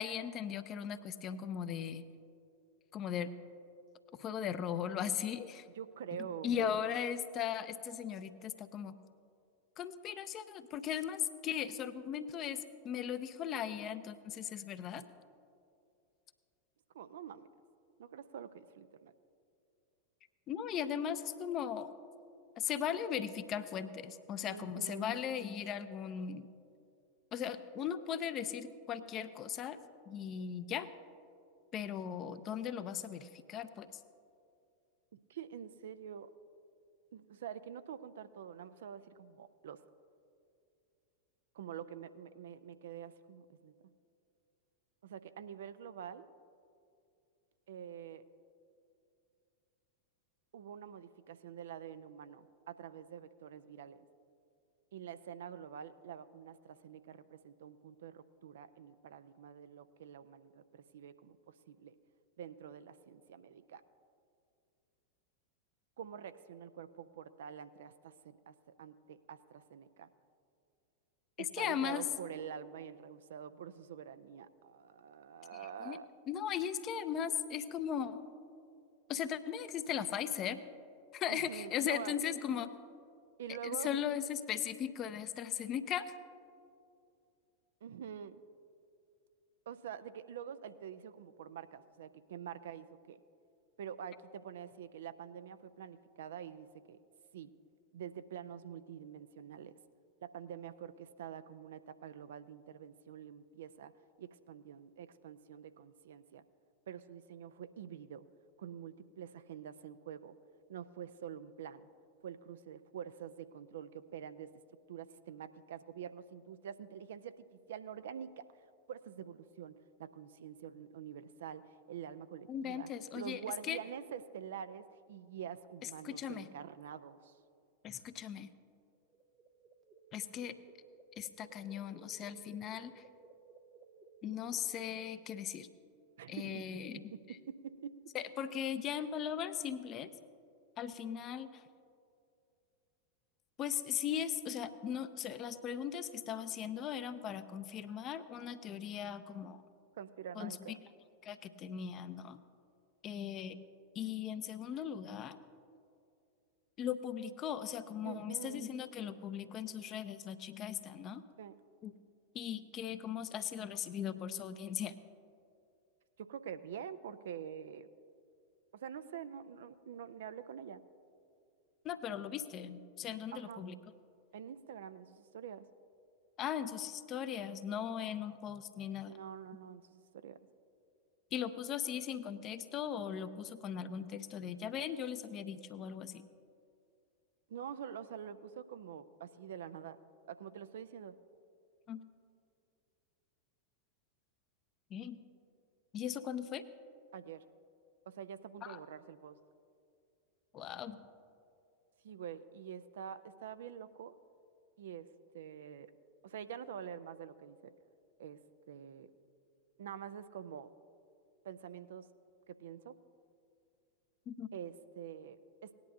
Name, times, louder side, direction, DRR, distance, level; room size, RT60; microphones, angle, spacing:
voice 1, 0.0-2.0 2.9-3.3 4.1-5.7 6.4-8.9 9.8-15.0 20.5-21.9 22.6-26.5 27.3-29.8 30.1-30.9 31.7-34.0 71.4-72.0 75.8-76.0 76.3-78.2 79.1-80.6 81.1-82.7 83.6-86.1 122.5-123.4 123.7-123.8 125.8-126.5 127.8-128.5 130.1-130.6 131.2-133.0 134.2-135.7 136.3-137.1 138.1-140.1 140.8-141.6 143.6-149.6 150.4-150.8 151.2-152.4 153.0-153.6 153.9-155.4 156.8-161.2 161.8-161.9 162.3-165.0 171.8-173.8 176.4-179.1 181.3-186.3 191.9-192.0 194.9-195.2 195.9-196.6 198.6-198.8 200.5-201.0 214.3-214.5, left 9 dB, 30° left, 12 dB, 0.5 m, -38 dB
voice 2, 5.7-6.8 16.9-17.5 18.0-19.1 24.5-25.2 35.3-36.3 37.1-39.8 41.5-43.7 45.0-46.3 47.7-48.2 50.5-54.0 54.9-61.9 62.4-63.8 66.0-70.1 71.4-76.1 81.3-82.2 83.4-83.9 87.8-88.4 89.7-93.2 93.8-97.0 97.3-97.5 97.9-99.7 100.2-103.9 104.2-106.4 106.9-108.3 108.6-110.4 110.7-111.9 112.2-114.5 114.9-118.5 118.9-127.3 136.2-138.0 150.0-150.8 158.0-158.7 161.4-161.5 166.2-167.9 168.7-170.8 173.3-173.7 174.3-175.7 179.1-180.4 187.5-190.0 190.3-191.2 197.1-197.4 198.1-199.4 202.0-204.2 204.8-205.1 205.3-205.9 206.2-207.7 208.2-209.1 209.8-210.7 211.4-212.1 212.5-213.0 214.5-215.7, right 8 dB, 60° right, 13 dB, 0.4 m, -46 dB
sound 1, 128.9-135.6, right 4 dB, 20° right, 0.8 m, -60 dB
18.5 x 10.5 x 2.7 m, 2.4 s
figure-of-eight pair, 90°, 0 cm